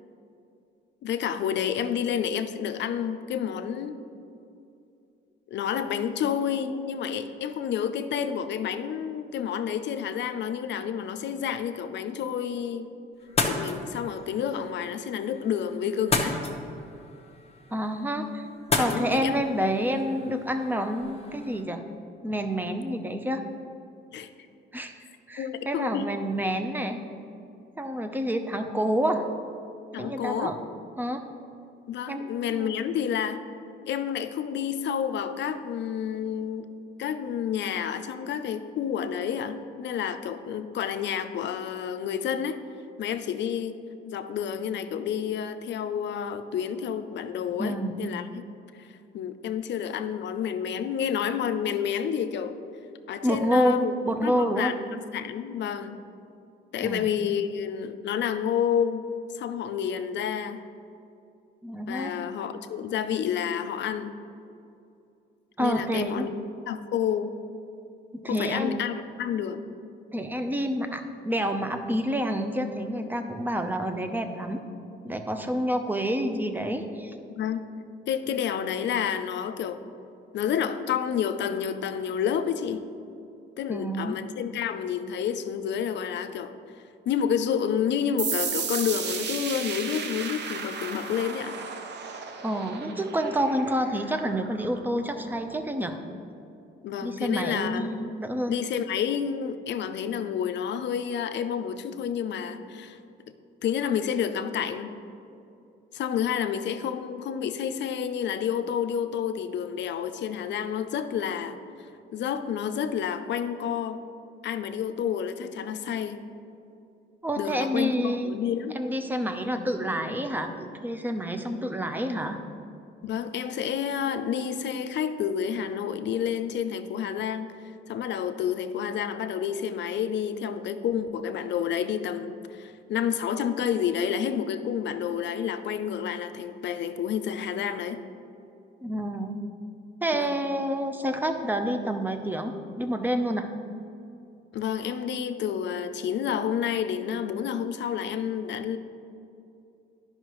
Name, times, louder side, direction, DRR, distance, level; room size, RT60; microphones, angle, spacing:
voice 1, 1.0-4.0 5.5-12.9 13.5-16.4 18.7-19.4 24.1-24.3 25.4-26.0 29.9-30.5 31.9-33.4 33.9-36.7 37.0-42.6 43.0-43.8 44.1-48.3 48.8-52.6 53.1-53.9 54.2-54.8 55.1-56.0 56.7-59.0 59.4-60.6 61.9-64.1 65.6-66.4 66.7-67.3 68.3-69.6 77.4-77.6 78.1-79.8 80.3-82.8 83.6-86.5 87.1-91.6 96.8-97.9 98.5-103.0 103.6-104.9 105.9-111.6 112.1-114.0 114.4-116.2 117.4-118.8 123.0-127.5 127.9-138.0 140.1-140.4 144.5-148.8, left 8 dB, 65° left, 10 dB, 0.5 m, -29 dB
sound 1, 13.2-21.6, left 3 dB, 30° left, 1.0 m, -33 dB
voice 2, 17.7-21.8 22.2-23.4 24.7-25.0 25.3-27.0 27.8-29.2 30.0-30.5 31.0-31.2 32.1-32.9 47.6-48.1 53.2-54.7 56.8-57.1 61.6-62.1 65.6-66.3 68.1-68.8 70.1-74.6 75.0-77.2 83.7-84.2 92.4-96.0 97.0-98.6 117.2-118.3 118.7-122.4 138.8-139.4 140.0-143.5, equal, 10° right, 7 dB, 0.6 m, -28 dB
sound 2, 88.2-95.6, right 6 dB, 60° right, 0.7 m, -35 dB
11.0 x 5.5 x 3.1 m, 2.6 s
cardioid pair, 90°, 20 cm